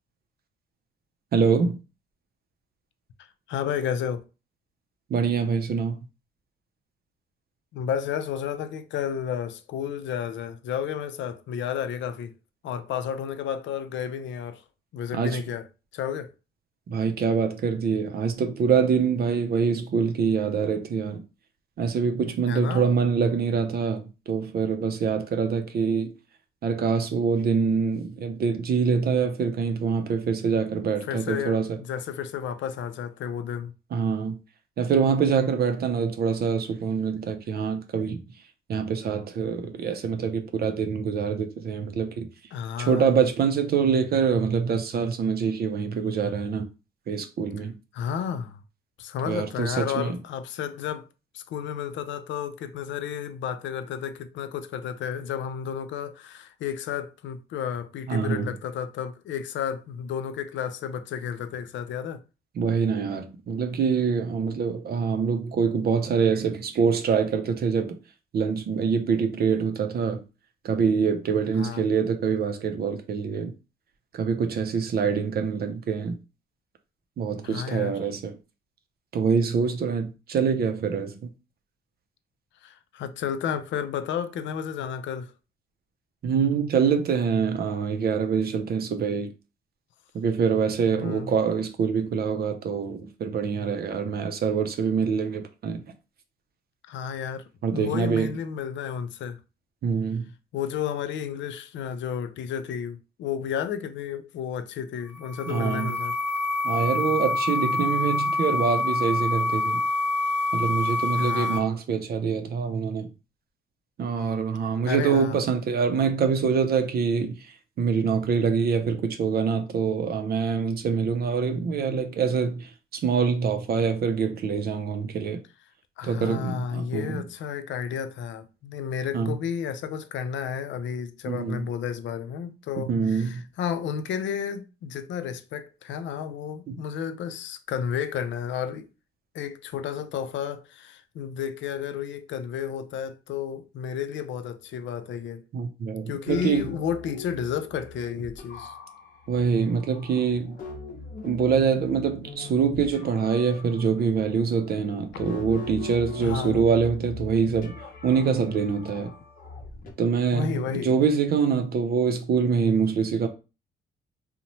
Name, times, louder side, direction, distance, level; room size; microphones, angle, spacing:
voice 1, 1.3-1.8 5.1-6.0 15.1-15.4 16.9-21.2 21.8-26.1 26.6-31.8 33.9-34.4 34.8-38.2 38.7-42.3 42.8-46.7 47.1-47.8 49.3-50.2 58.1-58.5 62.6-68.0 68.3-70.2 70.6-73.5 74.1-76.2 77.2-78.4 79.1-81.3 86.2-89.3 90.1-95.8 97.6-98.3 99.8-100.3 105.5-105.9 106.6-109.8 110.5-113.1 114.0-125.4 126.0-127.2 129.1-129.3 131.3-131.7 132.8-133.4 136.7-136.8 145.5-146.7 149.3-150.6 151.2-157.7 158.0-159.1 160.0-163.3, right 6 dB, 50° right, 0.5 m, -25 dB
voice 2, 3.5-4.2 7.7-12.3 12.6-14.6 14.9-15.7 15.9-16.3 22.5-22.8 31.1-33.7 42.5-43.1 47.9-48.6 49.0-51.1 51.3-62.2 71.5-71.9 77.4-77.9 82.6-85.3 90.9-91.4 96.9-97.4 97.7-99.4 100.5-106.1 111.1-111.6 114.8-115.4 126.0-138.9 139.3-145.4 146.1-148.7 156.2-156.7 160.3-160.9, left 8 dB, 70° left, 0.4 m, -32 dB
sound 1, 105.1-111.6, left 2 dB, 5° left, 1.0 m, -26 dB
sound 2, 146.0-159.9, left 3 dB, 45° left, 0.7 m, -41 dB
2.7 x 2.1 x 2.9 m
cardioid pair, 90°, 20 cm